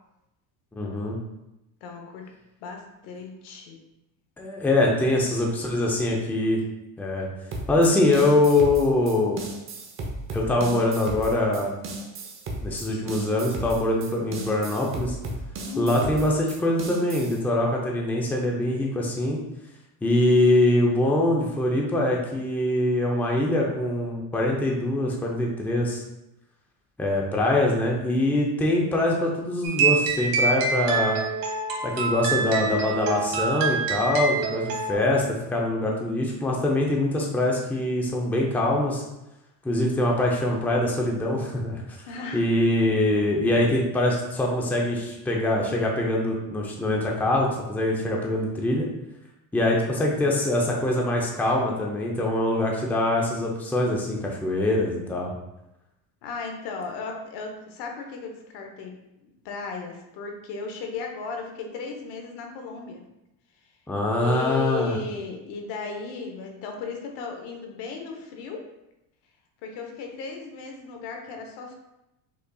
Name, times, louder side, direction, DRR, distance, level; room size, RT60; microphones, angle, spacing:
voice 1, 0.8-1.2 4.4-6.6 7.0-7.3 7.7-9.4 10.3-11.7 12.6-15.2 15.8-19.4 20.0-26.0 27.0-31.2 31.8-35.2 35.5-39.0 39.6-41.8 42.3-48.9 49.5-55.3 63.9-65.0, left 1 dB, 5° left, -1 dB, 0.5 m, -23 dB
voice 2, 1.8-2.3 2.6-3.8 5.0-5.1 12.9-13.0 15.7-16.1 42.1-42.4 56.2-63.0 64.2-68.6 69.6-71.7, left 5 dB, 70° left, 3 dB, 1.0 m, -35 dB
sound 1, 7.5-17.4, right 2 dB, 30° right, 0.7 m, -35 dB
sound 2, 29.6-34.9, right 4 dB, 55° right, 1.3 m, -26 dB
5.5 x 3.9 x 2.3 m, 0.91 s
cardioid pair, 135°, 42 cm